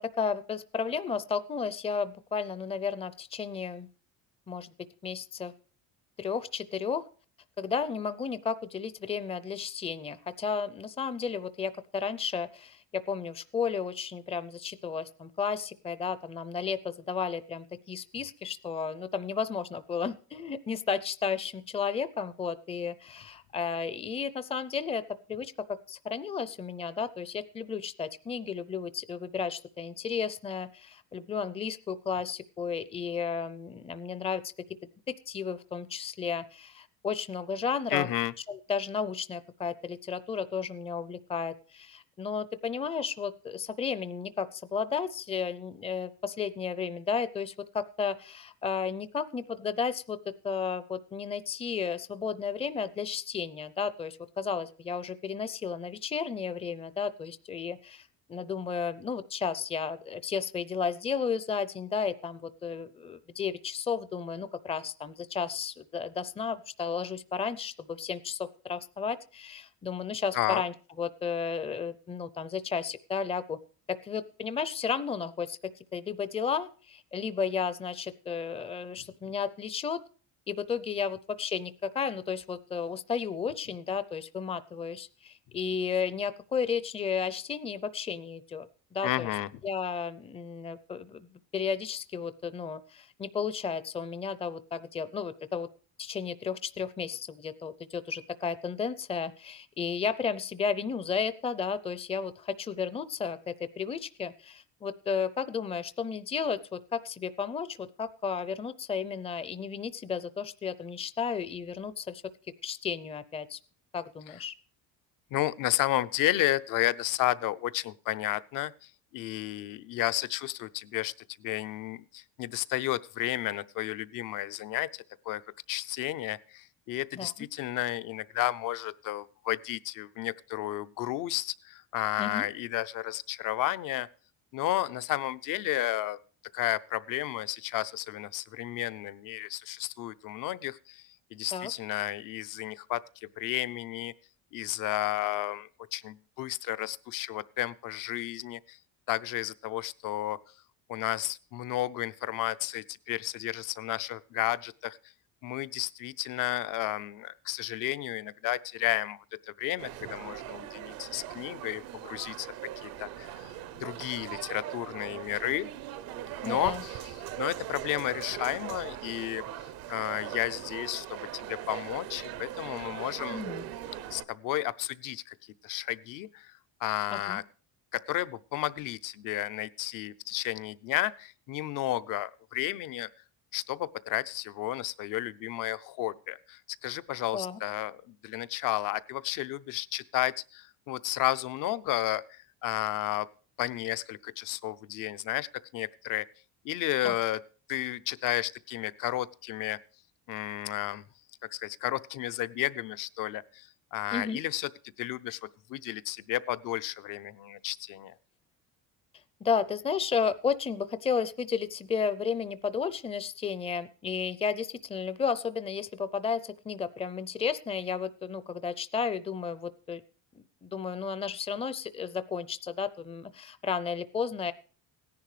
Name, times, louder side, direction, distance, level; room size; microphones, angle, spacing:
voice 1, 0.0-3.9 4.5-4.7 5.0-5.5 6.2-7.0 7.6-25.0 25.3-34.4 35.1-38.1 38.5-73.6 73.9-80.0 80.5-88.7 88.9-89.3 89.6-95.7 96.0-112.2 112.6-113.6 113.9-114.5 127.1-127.5 132.2-132.4 141.5-141.7 166.4-166.8 173.3-173.6 177.1-177.4 187.3-187.6 197.0-197.1 204.1-204.4 209.4-220.0 220.3-224.5, left 6 dB, 15° left, 0.5 m, -33 dB
voice 2, 37.9-38.3 70.3-70.6 89.0-89.5 115.3-121.1 121.4-125.4 125.7-134.1 134.5-136.2 136.5-144.1 144.5-148.8 149.1-150.4 150.9-155.0 155.4-162.5 162.8-163.5 163.8-165.7 166.4-167.0 167.4-169.4 169.9-173.4 174.0-175.3 175.6-176.5 176.8-177.4 177.9-183.1 183.5-193.3 193.6-195.5 195.7-196.3 196.6-197.4 197.7-199.8 200.3-201.0 201.5-204.7 205.0-205.4 205.7-208.1, left 15 dB, 65° left, 0.6 m, -32 dB
sound 1, 159.8-174.2, right 12 dB, 80° right, 0.8 m, -40 dB
17.0 x 10.5 x 3.2 m
cardioid pair, 125°, 36 cm